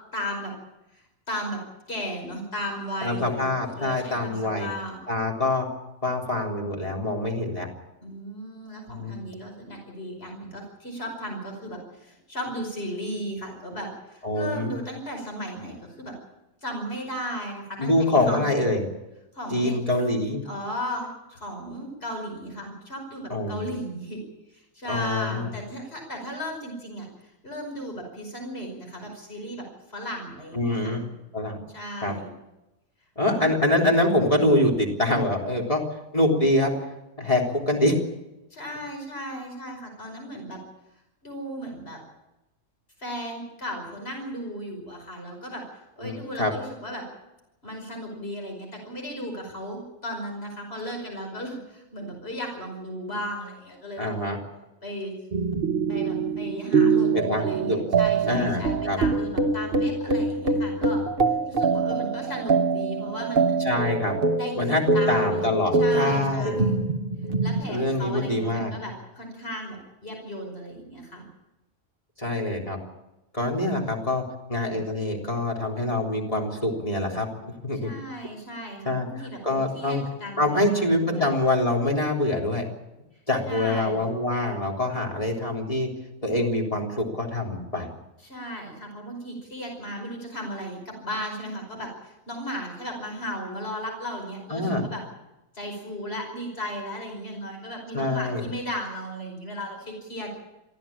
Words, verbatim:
ตามแบบตามแบบแก่เนาะตามวัยตามสภาพใช่ใช่ตามตามสวัยภาพตาก็ฟ้าฟางไปหมดแล้วมองไม่เห็นแล้วอืมแล้วของทางนี้ก็คืองานอดิเรกอย่างหนึ่งก็ที่ชอบทำก็คือแบบชอบดูซีรีส์ค่ะก็แบบอ๋อเริ่มดูตั้งแต่สมัยไหนก็คือแบบจำไม่ได้นะคะตั้งดูของแต่ที่เขาอะไรเอ่ยของ จีนเกาหลี Netflix อ๋อของเกาหลีค่ะชอบดูแบอ๋อบเกาหลีใช่อ๋อแต่ถ้าถ้าแต่ถ้าเริ่มจริงๆอ่ะเริ่มดูแบบ Prison Break นะคะแบบซีรีส์แบบฝรั่งอะไรออืมย่างเงี้ยค่ะฝรั่งใช่ครับ เอออันอันนั้นอันนั้นผมก็ดูอยู่ติดตามแบบเออก็สนุกดีครับแหกคุกกันดีใช่ใช่ใช่ค่ะตอนนั้นเหมือนแบบดูเหมือนแบบแฟนเก่าเขานั่งดูอยู่อะค่ะแล้วก็แบบเอ้อืยดูแล้วก็มครับรู้สึกว่าแบบมันสนุกดีอะไรเงี้ยแต่ก็ไม่ได้ดูกับเขาตอนนั้นนะคะพอเลิกกันแล้วก็เหมือนแบบเอ้ยอยากลองดูบ้างอะไรเงี้ยก็เลยแบบอะฮะไปไปแบบไปหาโหลดดูอะไรไปตามดูเงี้ยใช่ใช่อาใช่ไปครับตามดูแบบตามเว็บอะไรอย่างเงี้ยค่ะก็รู้สึกว่าเออมันก็สนุกดีเพราะว่ามันเหมือนใช่ครับได้มันติดตาน่าติดตามมตลอดใช่ใช่ใช่ และแผนเรื่องนี้มันเขาอะไรอย่างเงี้ยดีมากก็แบบค่อนข้างแบบแยบยลอะไรอย่างเงี้ยค่ะใช่เลยครับก็เนี่ยแหละครับก็งานอดิเรกก็ทำให้เรามีความสุขเนี่ยแหละครับ ใช่ใช่ใช่ค่ะบางทีแบบก็เครียต้องดจากการทำงานทำให้ชีวิตประจำวันเราไม่น่าเบื่อด้วยจากใช่เวลาว่างๆเราก็หาอะไรทำที่ตัวเองมีความสุขก็ทำไปใช่ค่ะเพราะบางทีเครียดมาไม่รู้จะทำอะไรกลับบ้านใช่ไหมคะก็แบบน้องหมาแค่แบบมาเห่ามารอรับเราอย่างเงี้ยก็รู้สึกว่าแบอาบใจฟูแล้วดีใจแล้วอะไรอย่างงี้อย่างน้อยก็แบบมีใช่ น้องหมาที่ไม่ด่าเราอะไรอย่างงี้เวลาเราเครียดๆ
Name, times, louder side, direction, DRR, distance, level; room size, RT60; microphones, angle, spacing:
voice 1, 0.1-0.5 0.9-1.6 1.9-3.5 3.8-5.0 8.0-16.1 16.6-18.5 19.3-19.8 20.4-24.2 24.5-31.0 31.7-32.3 33.3-33.5 35.5-35.7 38.5-40.6 41.2-42.0 43.0-45.6 46.0-47.0 47.6-54.1 54.8-55.1 55.9-61.0 61.5-63.8 64.3-66.7 67.4-71.3 77.8-81.3 83.5-84.1 88.2-95.0 95.5-100.4, equal, 45° left, 2 dB, 5.6 m, -35 dB
voice 2, 3.0-4.7 5.1-5.7 6.0-7.7 8.9-9.3 14.2-14.7 17.8-18.8 19.5-20.4 23.3-23.6 24.9-25.5 30.5-31.0 31.3-31.6 32.0-32.2 33.2-35.8 36.1-36.7 37.2-38.0 46.0-46.5 54.0-54.4 57.1-59.0 63.6-64.2 64.5-64.8 65.1-66.6 67.7-68.7 72.2-72.8 73.3-74.2 74.5-77.3 77.6-77.9 78.9-80.0 80.4-82.7 83.3-85.9 86.2-87.9 94.5-94.8 97.9-98.4, left 1 dB, 25° left, -1 dB, 3.9 m, -25 dB
sound 1, 55.3-67.6, right 4 dB, 45° right, 1.1 m, -24 dB
23.5 x 15.0 x 8.8 m, 0.97 s
omnidirectional pair, 1.4 m